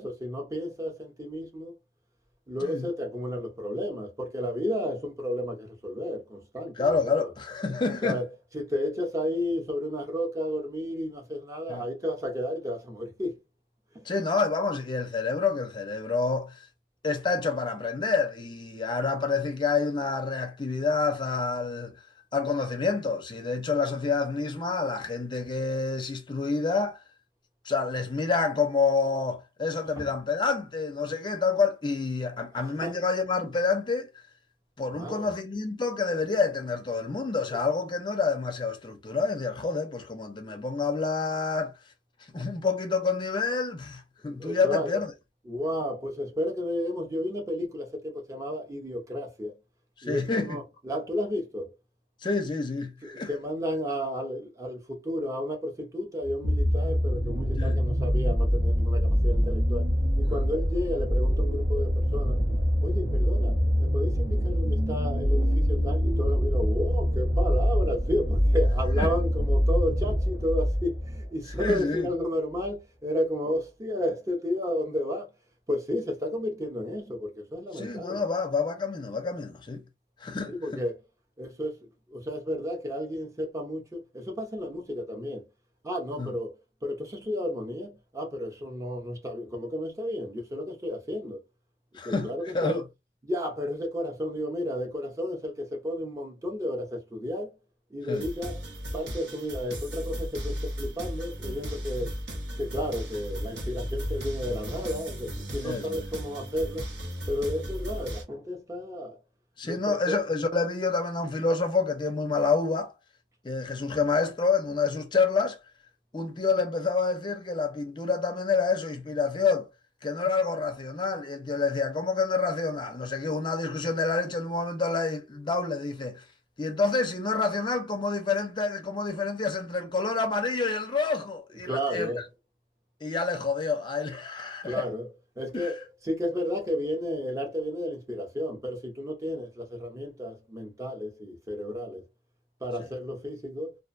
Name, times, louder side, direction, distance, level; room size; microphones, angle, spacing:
voice 1, 0.0-1.7 2.5-7.3 8.0-13.4 13.9-14.0 30.0-30.1 32.6-32.9 34.9-35.3 37.5-37.6 44.2-45.0 45.5-49.5 50.0-51.7 53.0-59.9 60.2-62.4 62.8-75.3 75.7-78.2 80.5-81.0 81.4-81.8 82.1-85.4 85.8-86.5 86.8-91.4 92.0-92.8 93.2-97.5 97.9-98.6 98.9-102.1 102.6-106.9 107.3-109.2 109.6-110.2 131.6-132.2 134.6-135.1 135.4-142.0 142.6-143.8, left 1 dB, 20° right, 0.6 m, -32 dB
voice 2, 6.8-8.2 11.7-11.8 14.0-16.6 17.0-22.0 22.3-27.0 27.6-34.1 34.8-41.7 42.3-45.1 50.0-50.6 52.2-53.3 57.6-57.8 60.3-60.4 69.0-69.1 71.6-72.1 77.7-79.8 80.2-80.8 86.2-86.3 92.0-92.8 98.1-98.2 105.6-106.0 109.6-112.9 113.4-115.6 116.1-119.7 120.0-126.2 126.6-132.2 133.0-134.9 135.5-135.7 142.8-142.9, left 4 dB, 25° left, 0.4 m, -28 dB
sound 1, 56.2-71.8 72.6-72.7, equal, 50° right, 0.8 m, -25 dB
sound 2, 98.1-108.2, equal, 75° right, 0.9 m, -35 dB
2.5 x 2.1 x 2.5 m
head